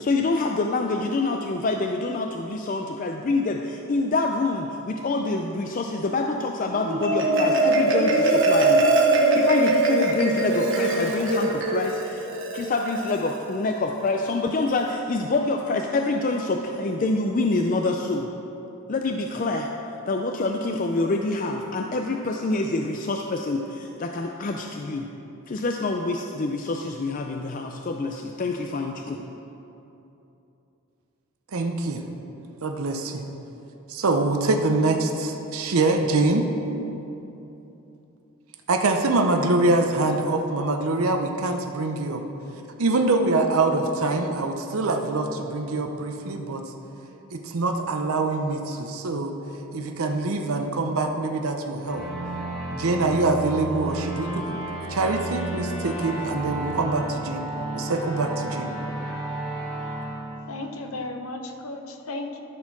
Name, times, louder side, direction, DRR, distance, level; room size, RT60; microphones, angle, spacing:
voice 1, 0.0-8.8 9.2-12.3 12.5-18.3 18.9-19.7 20.1-25.1 25.5-29.2, left 3 dB, 35° left, 3 dB, 0.4 m, -26 dB
Marimba xylophone, 6.7-13.4, right 2 dB, 60° right, 1.2 m, -21 dB
voice 2, 31.5-32.0 32.6-33.2 33.9-36.5 38.7-42.2 42.8-46.6 47.3-49.3 49.7-52.0 52.7-57.4 57.7-58.7, right 2 dB, 75° right, 4 dB, 0.6 m, -24 dB
sound 1, 51.9-61.2, right 2 dB, ahead, 1.5 m, -32 dB
voice 3, 60.5-62.4, left 2 dB, 80° left, 5 dB, 0.8 m, -34 dB
13.0 x 4.4 x 6.0 m, 3.0 s
head